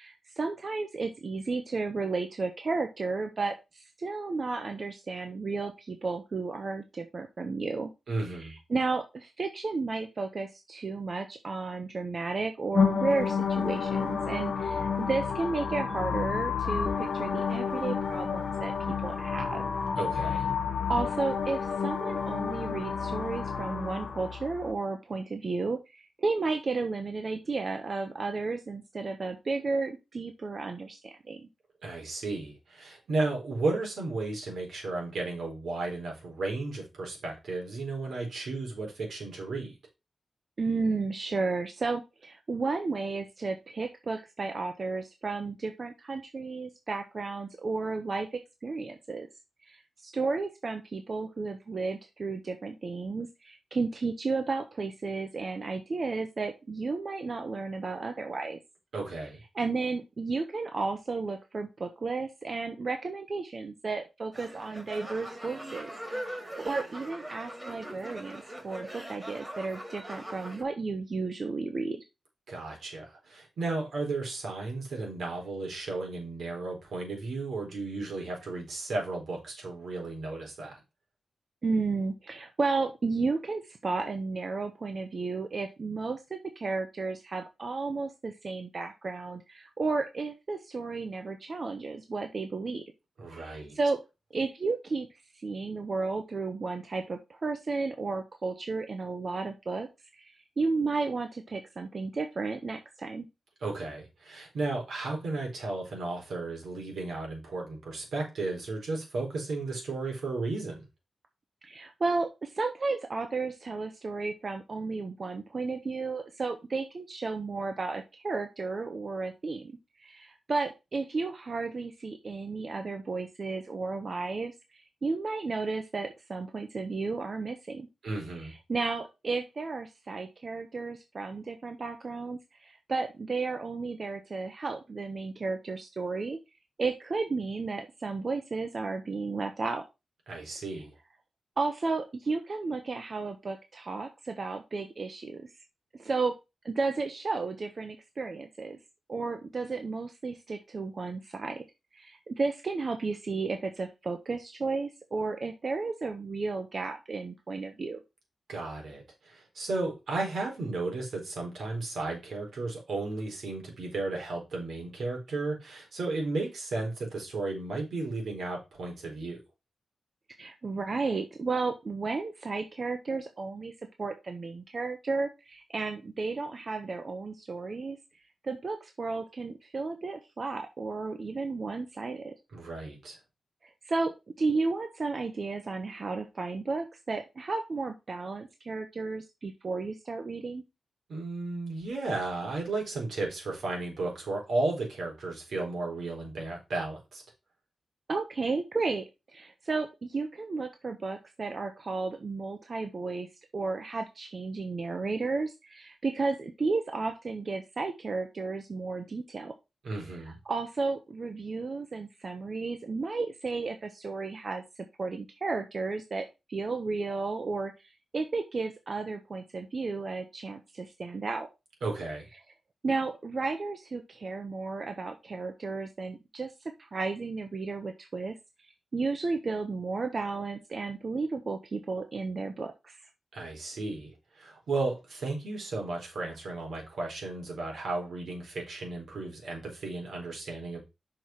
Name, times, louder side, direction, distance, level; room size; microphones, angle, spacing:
voice 1, 0.0-7.9 8.4-18.7 19.0-19.6 20.9-31.5 40.6-49.3 49.6-58.6 59.5-65.9 66.3-72.0 81.6-92.8 93.3-94.0 94.3-95.1 95.4-99.9 100.1-103.3 111.6-124.5 125.0-127.9 128.4-136.4 136.8-139.8 141.6-145.5 146.0-146.3 146.6-148.8 149.1-151.6 151.9-158.0 170.4-173.7 174.0-178.0 178.4-182.3 183.6-184.1 184.4-190.6 198.1-199.0 199.3-203.3 203.5-209.5 210.4-214.6 215.0-217.7 218.1-221.5 222.8-226.5 226.9-228.3 228.9-233.0, right 3 dB, 45° right, 1.0 m, -33 dB
voice 2, 8.1-8.5 20.0-20.5 31.8-39.7 58.9-59.4 72.5-80.8 93.2-93.8 103.6-110.8 128.0-128.5 140.3-140.9 158.5-169.4 182.5-183.2 191.1-197.2 209.8-210.4 221.8-222.3 233.3-240.8, right 3 dB, 85° right, 4.0 m, -34 dB
sound 1, 12.7-24.7, left 6 dB, 70° left, 0.8 m, -30 dB
sound 2, 64.3-70.6, right 1 dB, 15° right, 2.0 m, -41 dB
6.3 x 4.8 x 5.7 m
wide cardioid pair, 120°, 0 cm